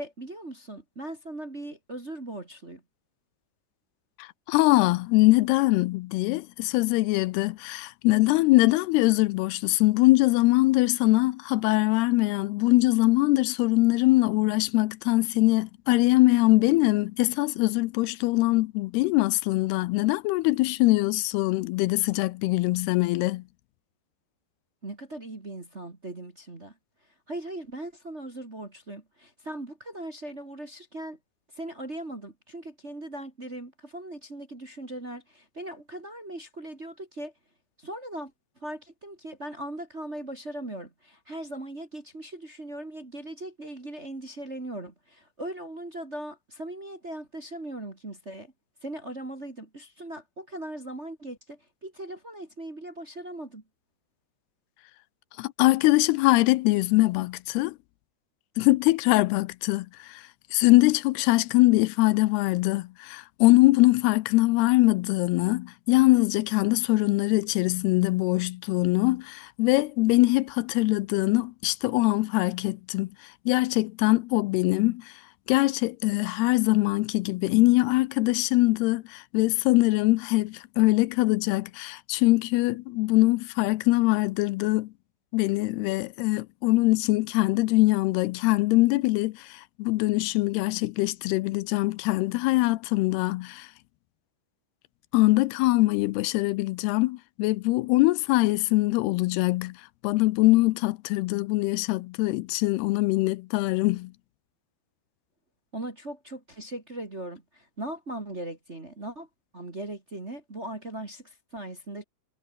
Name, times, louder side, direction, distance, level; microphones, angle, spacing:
voice 1, 0.0-2.8 24.8-26.7 27.3-31.2 31.5-37.3 37.8-38.3 38.6-48.5 48.8-53.6 105.7-109.3 109.5-112.0, right 1 dB, 25° right, 1.9 m, -39 dB
voice 2, 4.2-23.4 55.4-57.8 58.6-75.1 75.5-84.9 85.3-93.7 95.1-99.8 100.0-104.1, left 20 dB, 85° left, 2.6 m, -23 dB
omnidirectional pair, 4.7 m